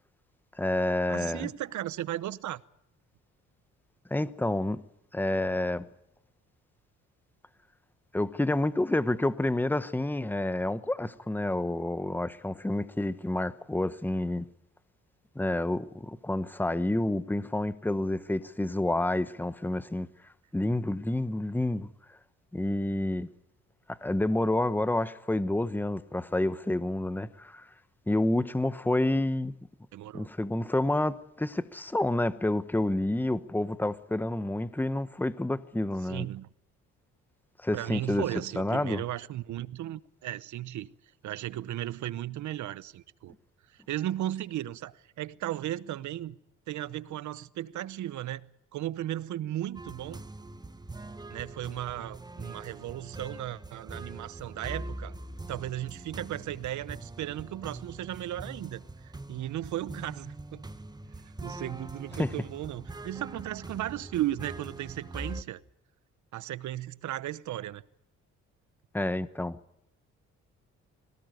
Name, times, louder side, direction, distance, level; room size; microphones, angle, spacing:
voice 1, 0.6-1.5 4.1-4.8 5.1-5.9 8.1-14.5 15.3-20.1 20.5-22.2 22.5-23.3 23.9-27.7 28.1-29.6 30.1-36.3 37.6-38.2 38.6-39.0 62.2-62.3 68.9-69.6, left 1 dB, 5° left, 1.0 m, -29 dB
voice 2, 1.1-2.6 29.9-30.3 36.0-36.5 37.7-40.9 41.2-43.3 43.7-46.4 46.7-48.5 48.7-50.2 51.3-55.1 55.5-60.6 61.4-65.6 66.3-67.8, right 13 dB, 75° right, 0.9 m, -35 dB
sound 1, 49.8-65.4, right 2 dB, 15° right, 1.3 m, -43 dB
21.5 x 18.5 x 9.5 m
cardioid pair, 90°, 30 cm